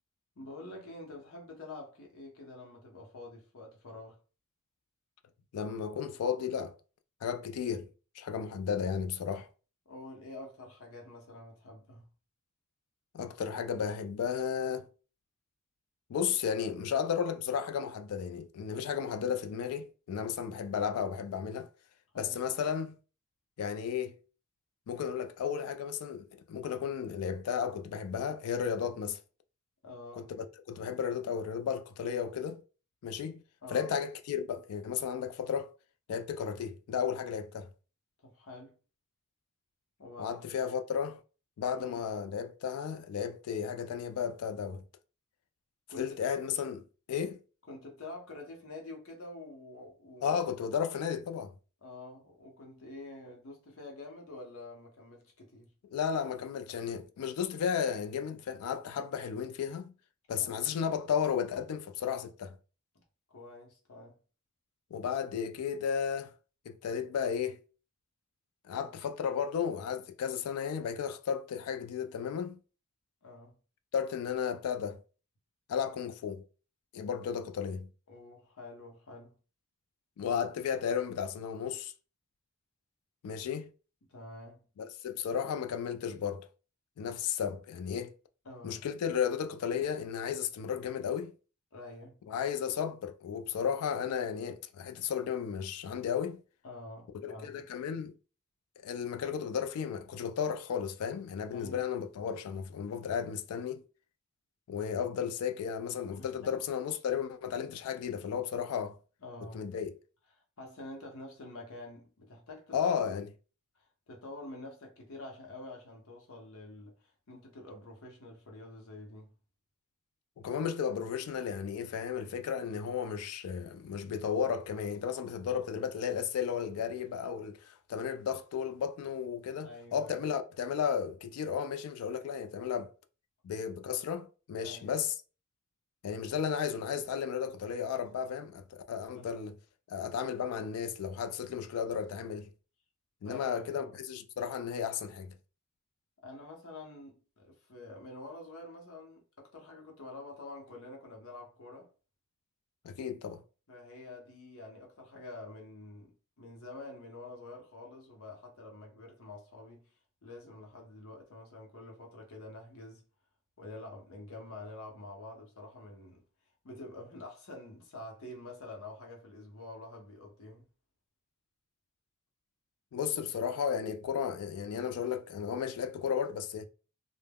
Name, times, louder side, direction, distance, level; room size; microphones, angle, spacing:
voice 1, 0.4-4.2 9.9-12.1 22.1-22.4 29.8-30.3 33.6-33.9 38.2-38.7 40.0-40.6 41.7-42.0 45.9-46.1 47.7-50.4 51.8-55.7 60.4-60.6 62.9-63.0 63.3-64.2 68.7-69.0 73.2-73.6 78.1-79.4 84.1-84.6 88.4-88.8 91.7-92.2 96.6-97.7 101.5-101.9 106.1-106.5 109.2-109.7 110.3-113.1 114.1-119.3 129.6-130.2 134.6-134.9 139.1-139.3 143.2-143.9 146.2-151.9 153.7-159.9 160.2-163.0 163.6-166.2 166.6-170.7, left 2 dB, 65° left, 0.8 m, -47 dB
voice 2, 5.5-6.7 7.2-7.9 8.2-9.5 13.1-14.8 16.1-21.7 22.2-23.0 23.6-24.2 24.9-29.2 30.2-32.6 33.0-33.4 33.7-35.7 36.1-37.7 40.2-41.2 41.6-44.8 46.0-47.4 50.2-51.5 55.9-59.9 60.3-62.6 64.9-66.3 66.7-67.6 68.7-72.6 73.9-75.0 75.7-76.4 76.9-77.9 80.2-81.9 83.2-83.7 84.8-86.5 87.0-88.1 88.6-91.3 92.3-96.4 97.2-98.1 98.8-103.8 104.7-109.0 109.5-110.0 112.7-113.3 120.4-132.9 133.4-135.1 136.0-139.6 139.9-142.5 143.2-145.3 152.8-153.4 172.9-176.7, left 7 dB, 85° left, 0.3 m, -34 dB
2.2 x 2.1 x 3.3 m
head